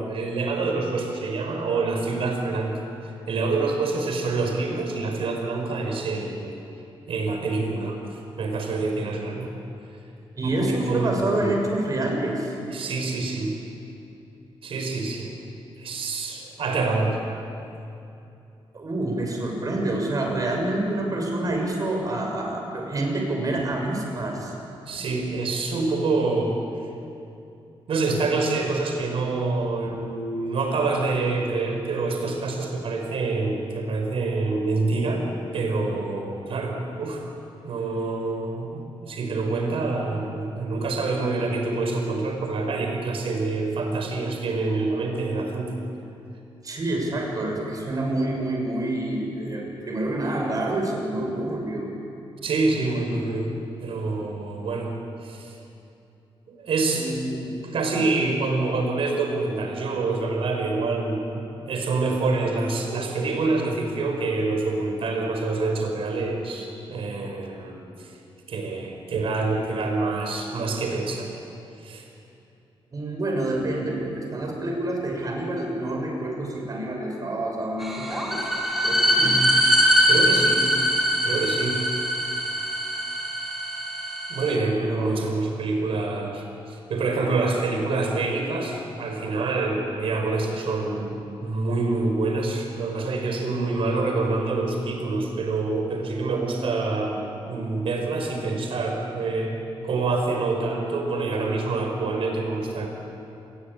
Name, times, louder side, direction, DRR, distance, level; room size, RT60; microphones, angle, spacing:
voice 1, 0.0-6.5 7.1-9.5 10.6-11.5 12.7-13.6 14.6-15.3 15.8-17.2 24.9-26.6 27.9-35.2 35.5-37.2 37.6-45.7 52.4-53.5 53.8-54.9 55.2-55.6 56.6-57.1 57.5-68.1 68.5-71.3 71.8-72.0 79.2-79.5 80.1-80.7 81.2-81.8 84.3-99.6 99.8-102.9, right 3 dB, 70° right, 2 dB, 5.1 m, -26 dB
voice 2, 10.4-12.5 18.7-24.5 46.6-51.9 56.9-57.6 72.9-78.5 78.8-79.4 84.8-85.3, right 1 dB, 40° right, 1 dB, 6.6 m, -27 dB
sound 1, 77.8-84.6, equal, ahead, 4.1 m, -22 dB
27.5 x 21.5 x 8.8 m, 2.7 s
wide cardioid pair, 135°, 10 cm